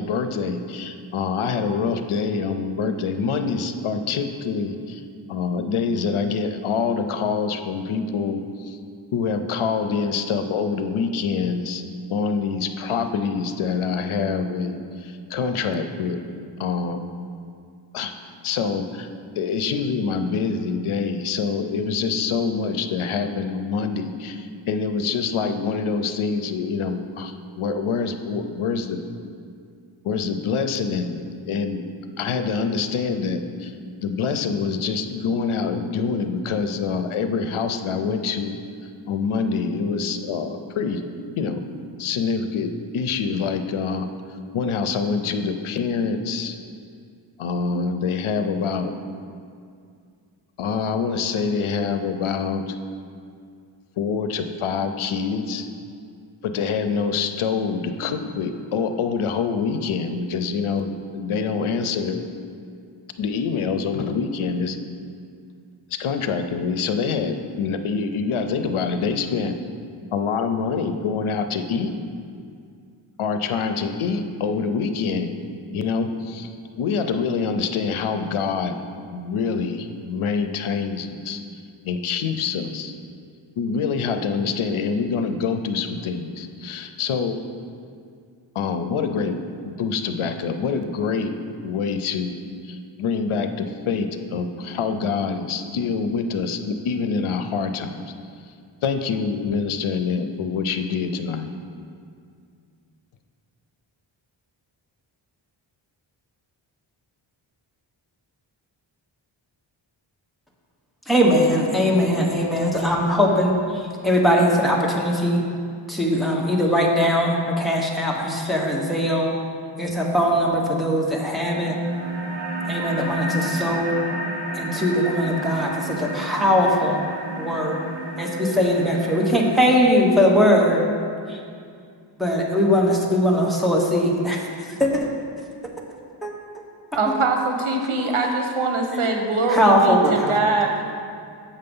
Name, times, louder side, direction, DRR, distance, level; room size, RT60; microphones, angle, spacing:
voice 1, 0.0-5.0 5.3-8.8 9.1-11.8 12.1-16.2 16.6-17.0 17.9-18.1 18.4-19.1 19.4-29.0 30.0-31.8 32.2-33.7 34.0-38.6 39.1-41.0 41.4-41.6 42.0-44.1 44.5-46.6 47.4-48.9 50.6-52.8 54.0-55.7 56.4-62.2 63.2-64.8 65.9-69.6 70.1-72.0 73.2-75.4 75.7-76.5 76.8-78.8 79.1-81.4 81.8-82.9 83.6-87.4 88.5-91.3 91.6-92.4 92.6-98.0 98.8-101.5, left 5 dB, 85° left, 8 dB, 0.7 m, -25 dB
voice 2, 111.1-115.4 115.9-119.3 119.8-121.8 122.7-124.0 124.5-127.0 127.3-127.9 128.2-130.9 131.3-131.4 132.2-135.1 136.2-136.3 137.1-137.2 138.0-138.1 139.5-140.3, equal, ahead, -2 dB, 1.3 m, -20 dB
sound 1, 121.5-130.5, right 1 dB, 60° right, 1.2 m, -31 dB
voice 3, 137.0-140.9, right 3 dB, 85° right, 3 dB, 1.1 m, -23 dB
7.3 x 6.7 x 5.4 m, 2.3 s
wide cardioid pair, 95°, 48 cm